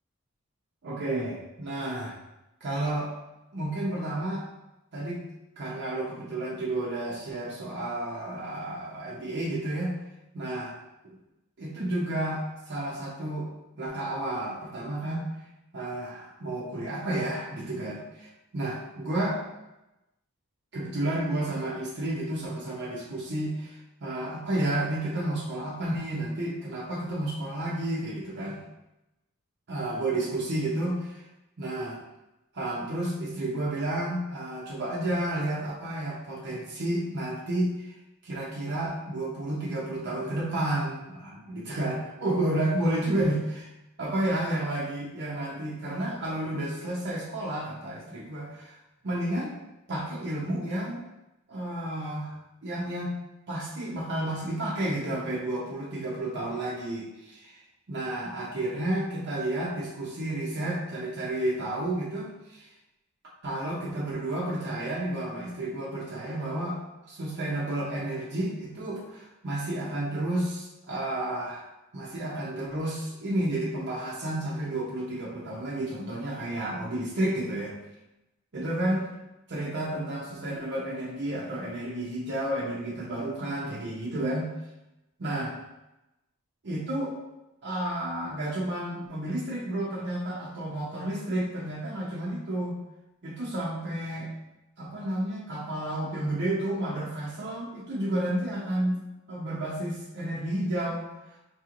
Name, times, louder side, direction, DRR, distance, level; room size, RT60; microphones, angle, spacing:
voice 1, 0.8-2.1 2.6-3.1 3.5-4.4 4.9-5.2 5.6-9.9 10.3-10.7 11.6-13.5 13.8-15.2 15.7-19.4 20.7-28.6 29.7-31.3 31.6-32.0 32.5-38.0 38.2-43.7 44.0-49.5 49.9-51.0 51.5-53.1 53.5-57.6 57.9-62.7 63.4-66.8 67.1-77.7 78.5-79.1 79.5-84.5 85.2-85.5 86.6-87.1 87.6-92.8 93.2-94.3 94.8-99.0 99.3-101.1, right 1 dB, 50° right, -4 dB, 0.6 m, -31 dB
5.4 x 2.8 x 2.5 m, 0.97 s
head